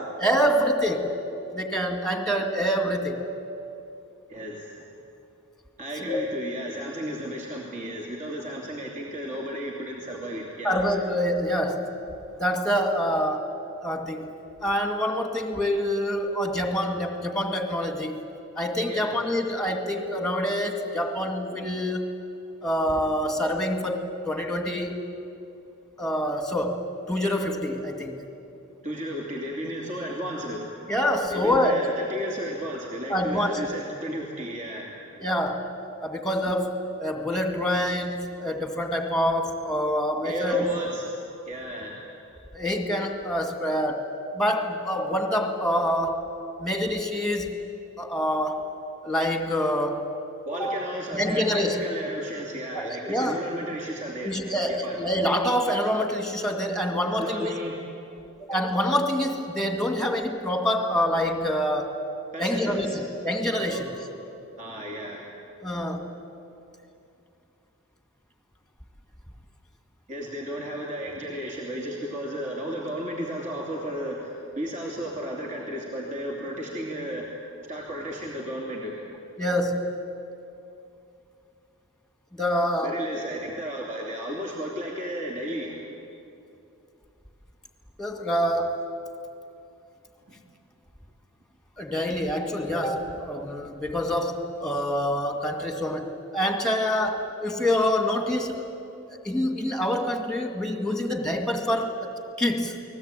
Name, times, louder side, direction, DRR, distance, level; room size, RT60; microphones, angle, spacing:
voice 1, 0.2-1.1 1.5-3.2 6.0-6.2 10.6-11.9 12.4-13.5 13.8-14.3 14.6-18.3 18.6-22.1 22.6-25.1 26.0-28.2 30.9-31.9 33.1-33.8 35.2-35.7 36.0-40.7 42.5-44.1 44.3-46.3 46.6-47.6 48.0-48.7 49.0-50.1 50.5-50.8 51.1-51.8 52.7-53.4 54.2-57.5 58.4-62.0 62.4-63.9 65.6-66.1 79.4-80.0 82.3-83.0 88.0-88.8 91.8-98.8 99.1-102.1 102.4-102.8, equal, 5° left, 4 dB, 2.1 m, -26 dB
voice 2, 4.3-4.8 5.8-10.8 18.9-19.2 28.8-30.6 31.3-34.9 40.2-41.0 41.5-42.0 50.4-55.0 57.1-57.7 62.3-63.0 63.7-64.1 64.6-65.2 70.1-77.3 77.7-79.0 82.8-85.8, equal, 35° right, -2 dB, 2.9 m, -34 dB
29.5 x 20.0 x 8.9 m, 2.7 s
head